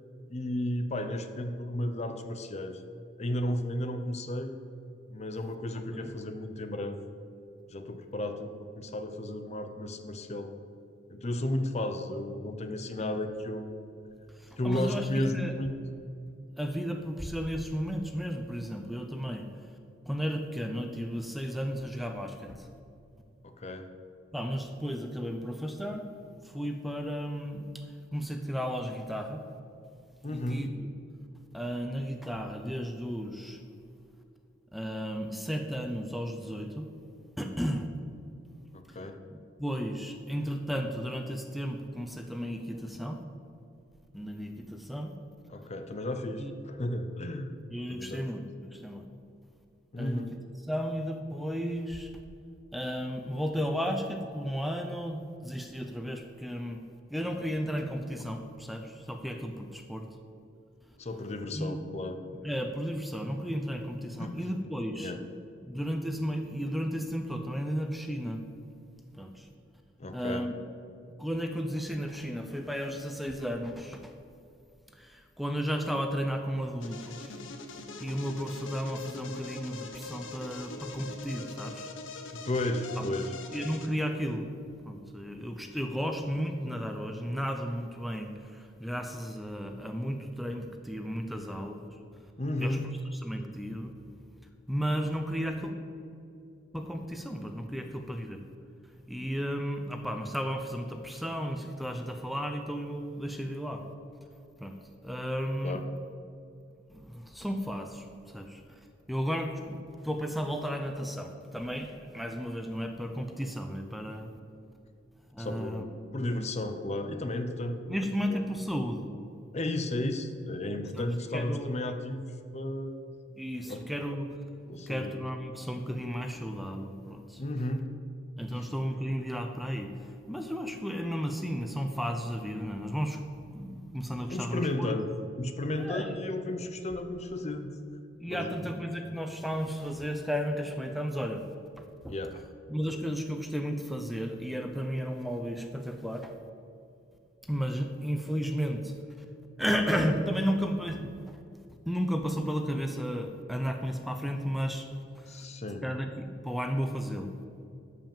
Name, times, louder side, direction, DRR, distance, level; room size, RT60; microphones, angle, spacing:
voice 1, 0.3-2.8 3.2-4.5 5.1-7.0 7.7-10.5 11.1-13.9 14.6-15.8 23.4-23.9 30.2-30.6 38.7-39.2 45.5-47.5 47.9-48.4 49.9-50.4 61.0-62.2 64.2-64.5 65.0-65.2 70.0-70.5 82.3-83.4 92.4-92.9 105.6-105.8 115.4-115.9 116.1-118.4 119.5-122.3 122.5-123.0 123.6-123.9 124.7-125.1 127.4-127.9 128.5-128.6 134.3-135.1 135.3-137.7 138.3-138.9 142.1-142.4 155.2-155.9, left 1 dB, 35° left, 8 dB, 0.8 m, -33 dB
voice 2, 14.4-15.5 16.6-19.5 20.1-22.7 24.3-26.1 26.5-27.8 28.1-29.4 30.3-30.9 31.5-33.6 34.7-36.9 37.4-37.9 39.6-43.2 44.1-45.1 46.4-46.5 47.7-49.1 50.0-50.2 50.7-52.1 52.7-56.8 57.1-60.0 61.5-61.8 62.4-65.1 65.7-68.4 69.2-69.5 70.1-70.5 71.2-74.1 75.0-77.3 78.0-81.9 83.0-83.1 83.5-84.5 84.8-91.8 92.6-92.8 93.2-93.9 94.7-95.7 96.7-98.4 99.1-103.8 104.6-104.8 105.0-105.8 106.9-108.1 108.3-108.6 109.1-109.8 110.0-114.3 115.3-116.2 117.9-119.1 121.0-121.1 121.3-121.7 123.4-124.4 124.9-127.4 128.4-129.9 130.3-133.2 133.5-135.0 135.8-136.2 138.2-141.4 141.8-142.1 142.7-146.3 147.5-148.9 149.6-151.4 151.9-154.9 155.2-155.3 155.8-157.3, equal, ahead, 5 dB, 0.6 m, -33 dB
sound 1, 76.8-83.9, left 3 dB, 85° left, 1.1 m, -42 dB
12.5 x 5.7 x 7.3 m, 2.5 s
head